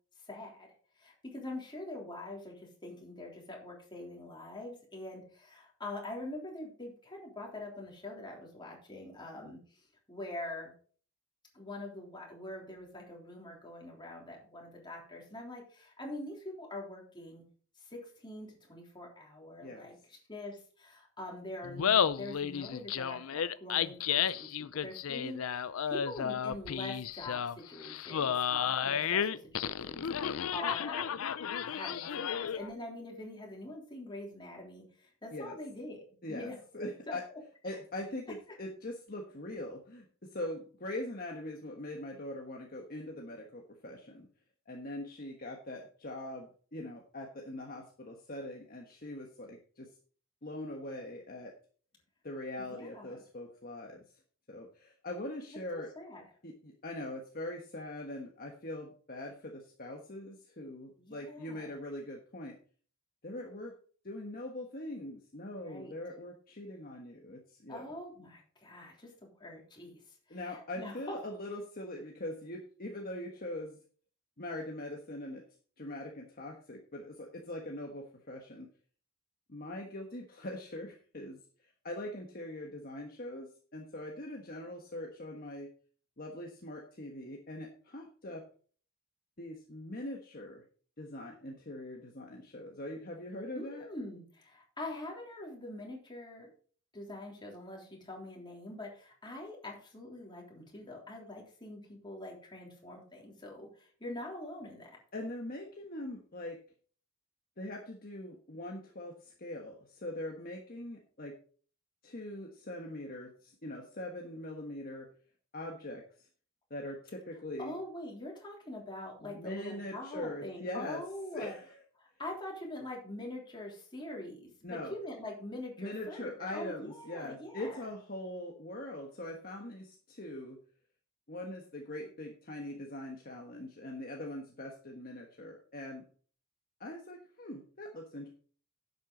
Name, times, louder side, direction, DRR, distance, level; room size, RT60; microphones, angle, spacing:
voice 1, 0.3-0.7 1.0-9.8 10.1-10.7 11.5-17.4 17.8-31.2 31.7-36.6 37.1-37.2 37.7-37.8 52.6-53.2 55.9-56.2 61.0-61.8 65.6-65.9 67.7-69.1 69.4-71.1 93.5-96.5 96.9-104.9 117.6-121.5 122.0-127.9, left 1 dB, 20° left, -1 dB, 3.4 m, -44 dB
Laughter, 21.6-32.7, left 8 dB, 70° left, 0.5 m, -32 dB
voice 2, 36.2-37.2 37.6-44.3 44.7-49.9 50.4-51.5 52.2-54.0 54.5-55.9 56.4-62.6 63.2-63.8 64.0-67.8 70.3-73.8 74.4-75.4 75.8-78.7 79.5-81.4 81.8-85.7 86.2-88.5 89.4-90.6 91.0-93.9 105.1-106.6 107.6-111.4 112.0-115.1 115.5-116.0 116.7-117.7 119.2-121.0 121.3-121.8 124.6-124.9 125.8-130.6 131.3-136.0 136.8-138.3, left 1 dB, 40° left, 1 dB, 1.3 m, -42 dB
11.0 x 8.2 x 3.9 m, 0.43 s
head